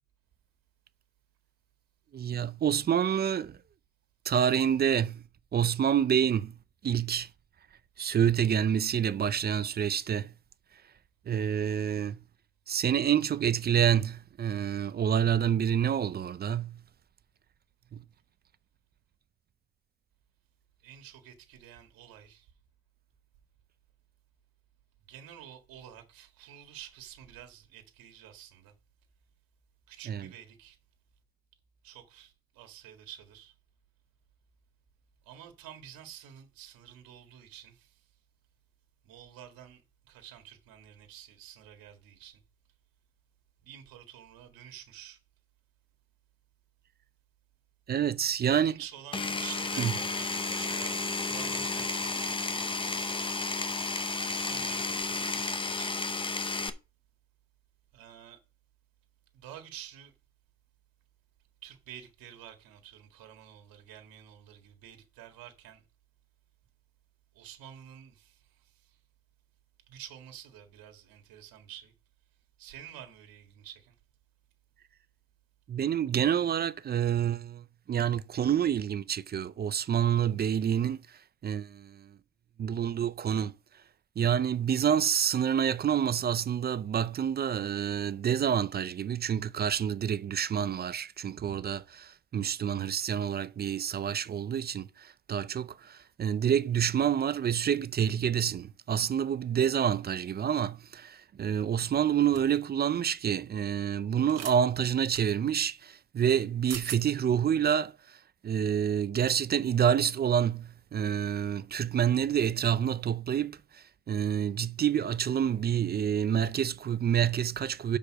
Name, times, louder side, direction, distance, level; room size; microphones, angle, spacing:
voice 1, 2.1-3.6 4.2-5.2 5.5-6.6 6.8-7.3 8.0-10.3 11.3-12.2 12.7-16.8 17.9-18.0 30.1-30.3 47.9-48.8 49.8-49.9 75.7-82.2 82.6-83.5 84.2-118.0, right 9 dB, 30° right, 0.4 m, -28 dB
voice 2, 20.8-22.5 25.1-28.7 29.9-30.8 31.8-33.6 35.2-38.1 39.0-42.4 43.6-45.2 48.4-51.0 51.3-53.1 54.2-56.0 57.9-58.4 59.3-60.1 61.6-65.8 67.3-69.0 69.9-71.9 72.6-74.0 90.4-90.6, right 10 dB, 80° right, 1.9 m, -49 dB
Power tool, 49.1-56.7, left 3 dB, 15° left, 0.6 m, -32 dB
sound 1, 102.3-102.6 104.2-104.6 105.1-105.2 106.4-106.5 106.7-107.0, right 9 dB, 45° right, 1.5 m, -39 dB
6.5 x 5.0 x 6.1 m
cardioid pair, 125°, 35 cm